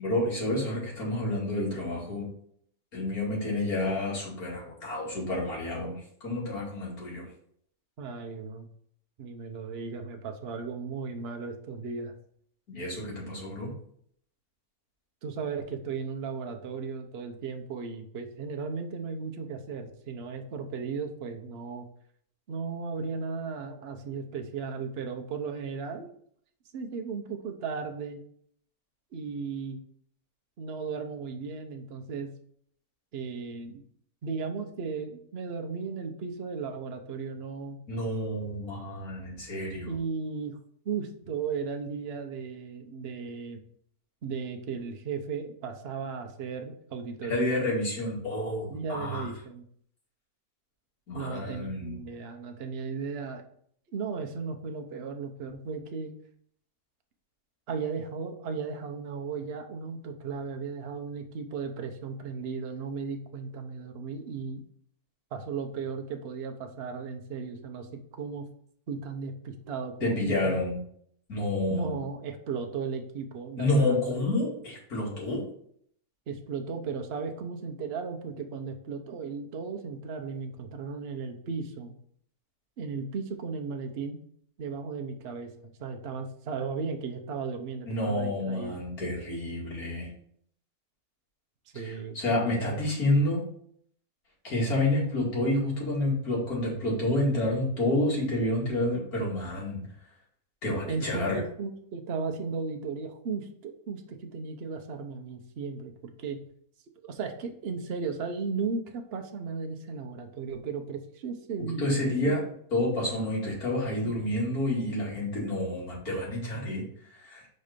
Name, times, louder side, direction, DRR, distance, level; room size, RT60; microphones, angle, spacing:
voice 1, 0.0-2.3 2.9-7.3 12.7-13.7 37.9-39.9 47.3-49.2 51.1-52.0 70.0-70.8 71.3-72.0 73.6-75.4 87.9-90.1 91.7-93.4 94.4-99.8 100.6-101.4 111.8-112.4 112.7-116.8 117.2-117.4, left 1 dB, 85° left, -4 dB, 2.9 m, -29 dB
voice 2, 8.0-8.7 9.2-12.1 15.2-21.9 22.5-26.1 26.7-28.2 29.1-29.8 30.6-32.3 33.1-33.8 34.2-37.8 39.9-40.6 40.8-43.6 44.2-47.6 48.7-49.6 51.1-53.4 53.9-56.1 57.7-64.6 65.3-67.9 68.2-68.4 68.9-70.6 71.7-74.0 76.3-81.9 82.8-84.2 84.6-88.8 91.7-92.2 100.9-105.9 106.2-106.4 107.0-112.4 114.0-114.3, right 5 dB, 50° right, 5 dB, 1.0 m, -36 dB
5.4 x 4.0 x 5.1 m, 0.64 s
omnidirectional pair, 1.5 m